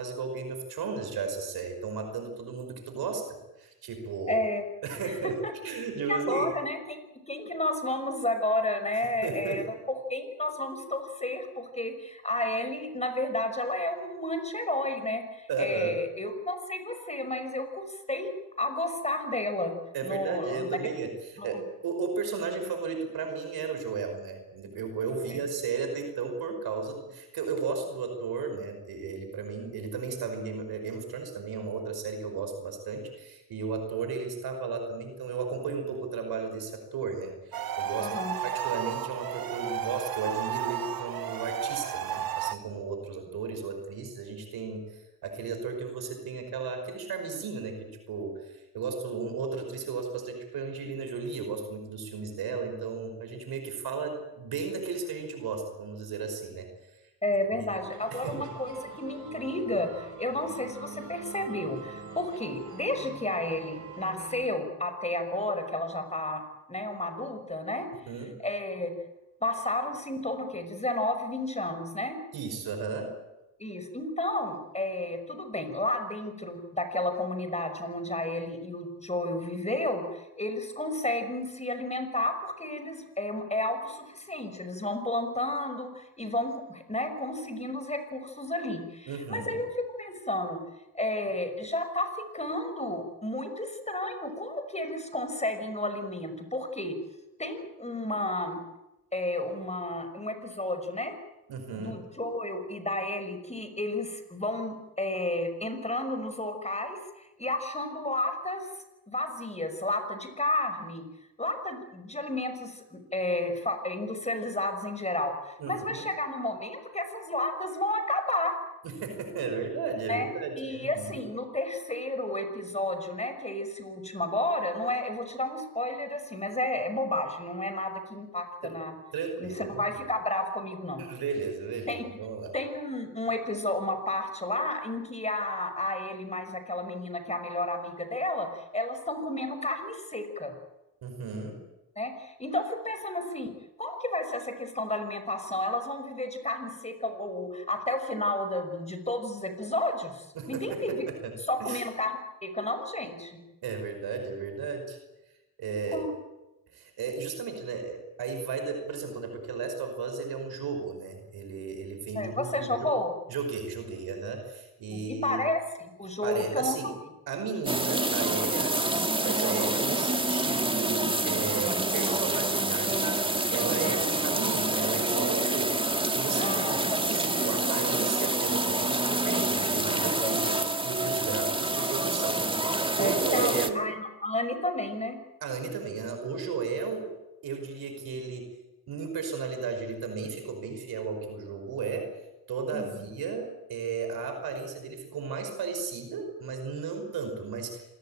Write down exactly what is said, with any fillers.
igual Game of Thrones já essa série, estão matando todo mundo que tu gosta. Tipo, É. E tipo agora, assim né, quem quem que nós vamos agora, né, eh, por quem que nós vamos torcer? Porque a Ellie, na verdade, ela é um anti-herói, né. Eh, Aham. eu não sei você, mas eu custei a gostar dela É verdade, no eu também. naquele Eh, no o o personagem favorito pra mim era o Joel, né. Eu eu vi a série até então por causa do que eu eu gosto do ator, né, ele pra mim ele também estava em Game Game of Thrones, também é uma outra série que eu gosto bastante, e o ator ele estava lá também, então eu acompanho um pouco o trabalho desse ator, né. Eu gosto Aham. particularmente é um ator que eu gosto, que eu admiro ele como artista, né, assim como outros atores ou atrizes, a gente tem aquele ator que você tem aquela aquele charmezinho, né, que tipo, eu gosto um outra atriz que eu gosto bastante, tipo, é a Angelina Jolie, eu gosto muito dos filmes dela, então a gente meio que fala bem daqueles que a gente gosta, vamos dizer assim, né. É verdade. E Agora uma coisa que me intriga, eu não sei se você percebeu, porque desde que a Ellie nasceu até agora, que ela já tá, né, uma adulta, né, Uhum. eh, passaram-se em torno o quê? dezenove, vinte anos, né? Isso, aham. Isso. Então, eh, tudo bem, lá dentro daquela comunidade onde a Ellie e o Joel viveu, eles conseguem se alimentar, porque eles é é autossuficiente, eles vão plantando e vão, né, conseguindo os recursos ali. Mas aí eu Uhum. fico pensando, eh, já tá ficando muito estranho, como que eles conseguem o alimento? Porque tem uma, eh, uma um episódio, né, do Uhum. Joel e da Ellie que eles vão, eh, entrando nos locais e achando latas vazias, lata de carne, lata de alimentos, eh, fa industrializados em geral. Mas vai Uhum. chegar num momento que essas latas vão acabar. É verdade, é Né. verdade. E assim, no terceiro episódio, né, que é esse último agora, não é eu vou te dar um spoiler, assim, mas é é bobagem, não é nada que impacta na você não Tranquilo. vai ficar bravo comigo não. Beleza, beleza, Tem vamos lá. tem um um episo uma parte lá em que a a Ellie mais aquela menina que é a melhor amiga dela, elas estão comendo carne seca. Uhum. Né. Então eu fico pensando assim, como que vai ser essa questão da alimentação? Elas vão viver de carne seca o até o final da de todos os episódios? Ninguém vive só comendo carne seca não, gente. É verdade, é verdade. Eh, Como é justamente, né, aí vai da por exemplo, né, porque Last of Us ele é um jogo, né, ele ele vem de É, um você jo jogou? joguei, joguei, aham. E E parece o jogo pare assim, tanto a menina, a Ellie, ela se mas a Ellie no sentido, eh, personalidade, ela é a menina, ela é igual ao jogo. No sentido de que, tipo, a aparência dela é totalmente diferente, né, devido aos estúdios gráficos de produção. O É, Joel a Anne também, né? A Anne também, aham. O Joel, eu diria que ele, em personalidade, ele também ficou bem fiel ao que o jogo é, Uhum. todavia, eh, a aparência dele ficou mais parecida, mas não tanto, mas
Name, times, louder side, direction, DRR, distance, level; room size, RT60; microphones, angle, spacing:
voice 1, 0.0-4.4 4.8-5.4 5.6-6.6 8.9-9.6 15.5-16.0 19.9-56.7 58.1-58.5 68.1-68.3 72.3-73.1 89.1-89.6 101.5-101.9 115.6-116.1 118.8-121.2 128.6-128.7 129.1-130.1 131.0-132.5 141.0-141.6 150.4-151.3 151.6-151.8 153.6-155.0 155.6-156.0 156.7-162.9 163.3-165.4 166.2-166.9 167.3-174.0 174.2-182.4 183.0-183.8 185.4-187.1 187.4-188.5 188.9-192.1 192.5-197.9, right 5 dB, 90° right, 5 dB, 5.4 m, -34 dB
voice 2, 4.3-4.6 5.0-5.5 6.1-7.0 7.3-18.3 18.6-19.7 20.0-20.8 21.4-21.6 25.3-25.4 38.0-38.4 57.2-66.4 66.7-67.9 68.4-68.9 69.4-72.2 73.6-89.7 90.0-90.6 90.9-97.0 97.4-98.6 99.1-101.1 101.7-107.0 107.4-108.7 109.1-111.1 111.4-118.5 120.1-120.3 120.6-128.9 129.4-131.0 131.9-132.1 132.5-140.5 142.0-143.5 143.8-151.1 151.5-153.4 155.9-156.1 162.1-163.1 164.9-165.6 166.0-166.9 173.8-174.1 176.4-177.3 183.0-185.2 192.7-193.0, left 1 dB, 20° left, 8 dB, 5.8 m, -32 dB
sound 1, 37.5-42.6, right 10 dB, 75° right, 1.1 m, -33 dB
sound 2, 57.8-64.5, right 4 dB, 55° right, 6.5 m, -45 dB
sound 3, 167.7-183.7, right 2 dB, 15° right, 2.0 m, -27 dB
26.5 x 18.5 x 8.9 m, 0.95 s
cardioid pair, 60°, 36 cm